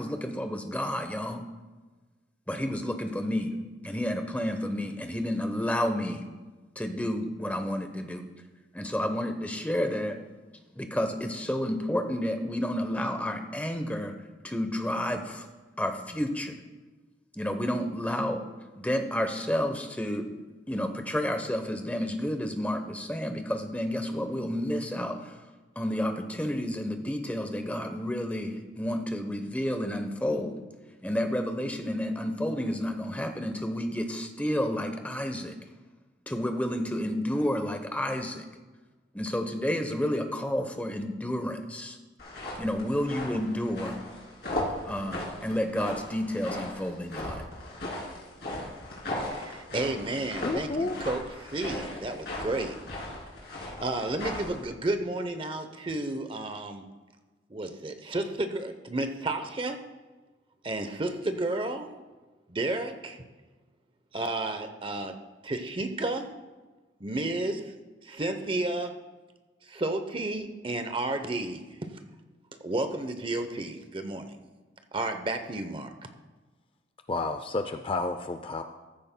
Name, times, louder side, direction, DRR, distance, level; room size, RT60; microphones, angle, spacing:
voice 1, 0.0-1.5 2.5-6.2 6.8-8.2 8.7-10.2 10.7-14.2 14.4-15.5 15.8-16.6 17.3-18.4 18.7-20.4 20.7-25.4 25.8-30.6 31.0-35.6 36.3-38.5 39.1-42.0 42.6-44.0 44.8-47.4, left 1 dB, 10° left, 6 dB, 0.8 m, -30 dB
sound 1, 42.2-54.6, left 1 dB, 55° left, 2.9 m, -37 dB
voice 2, 49.3-52.8 53.8-56.8 57.5-59.8 60.6-61.9 62.5-63.2 64.1-65.2 65.4-66.3 67.0-67.7 68.0-68.9 69.7-72.0 72.6-74.3 74.9-75.9, right 2 dB, 25° right, 7 dB, 0.7 m, -32 dB
voice 3, 50.4-51.0 77.1-78.6, left 3 dB, 30° left, 8 dB, 0.4 m, -30 dB
14.5 x 13.0 x 2.2 m, 1.3 s
head